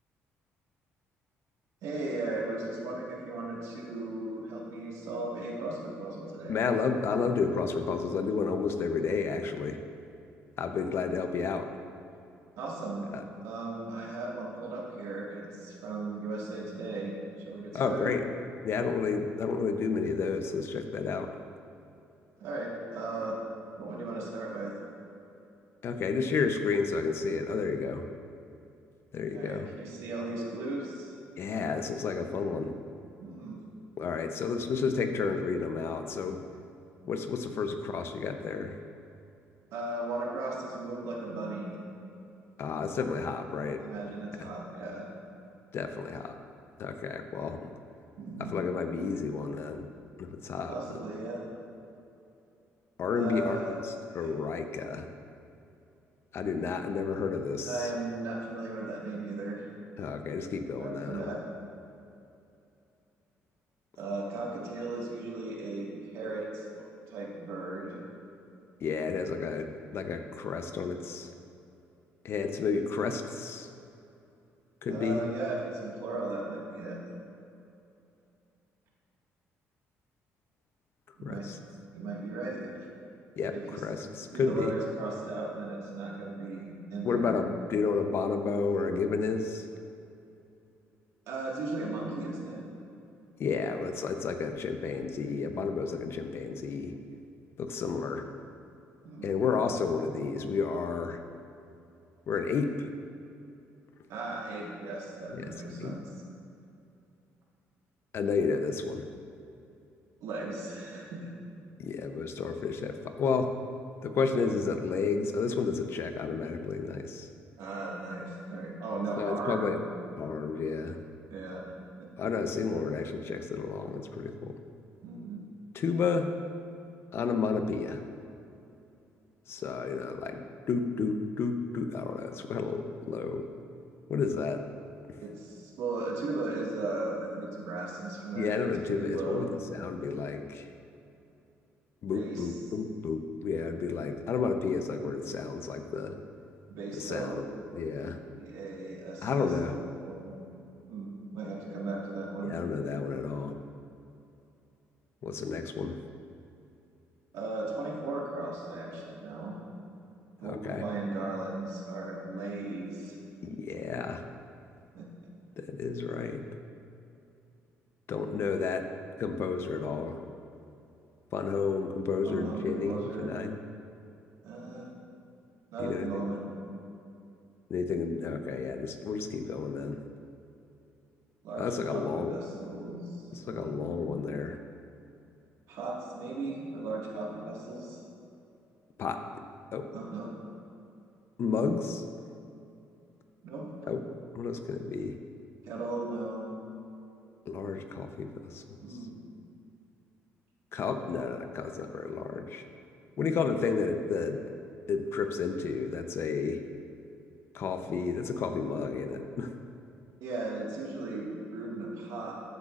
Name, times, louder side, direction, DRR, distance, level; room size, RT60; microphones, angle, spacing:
voice 1, 1.8-6.6 12.6-13.1 13.4-17.1 17.5-18.1 22.4-23.4 23.8-24.7 29.3-31.1 33.2-33.6 39.7-41.8 43.8-45.1 48.2-48.6 50.7-51.4 53.2-53.8 54.2-54.3 57.7-59.7 60.8-61.4 64.0-68.0 74.9-77.0 81.2-81.5 81.9-82.7 83.5-83.8 84.3-87.4 91.3-92.6 99.0-99.4 104.1-106.0 110.2-111.3 117.6-119.8 121.3-121.6 122.0-122.1 125.0-125.4 135.2-139.5 142.1-142.5 146.7-147.4 147.8-147.9 148.4-149.5 150.0-150.4 150.8-152.6 157.3-159.5 160.4-163.2 164.9-165.1 172.3-173.3 174.4-174.9 175.7-176.5 181.4-184.1 185.7-188.0 189.9-190.3 193.4-193.7 195.6-196.5 198.8-199.1 210.2-212.3, right 2 dB, 85° right, -2 dB, 1.8 m, -36 dB
voice 2, 6.5-9.8 10.6-11.7 13.1-13.2 17.7-18.2 18.6-21.3 25.8-28.1 29.1-29.7 31.4-32.7 34.0-36.4 37.0-38.8 42.6-43.8 44.4-44.5 45.7-46.3 46.8-47.7 48.5-49.9 50.2-50.8 53.0-53.8 54.1-55.1 56.3-57.9 60.0-61.3 68.8-71.3 72.2-73.7 74.8-75.2 81.2-81.6 83.4-84.7 87.0-89.7 93.4-96.9 97.6-98.3 99.2-101.2 102.3-102.9 105.3-106.0 108.1-109.1 111.8-113.5 114.0-117.3 119.2-119.8 120.2-121.0 122.2-124.6 125.7-126.3 127.1-128.0 129.5-130.4 130.7-133.5 134.1-134.7 135.1-135.2 138.3-140.7 142.0-146.2 146.9-148.2 149.2-149.8 152.4-153.6 155.2-156.0 160.5-160.8 163.4-164.3 165.6-166.4 168.1-168.8 169.2-170.2 171.3-173.6 175.8-176.2 177.7-180.0 181.6-182.3 183.3-184.6 189.0-189.2 189.7-189.9 191.4-192.0 193.9-194.0 194.3-195.2 197.5-198.6 198.9-199.0 200.7-202.6 203.2-204.4 204.9-206.6 207.5-209.5, left 5 dB, 55° left, 7 dB, 0.7 m, -31 dB
13.5 x 8.1 x 2.5 m, 2.7 s
cardioid pair, 120°, 5 cm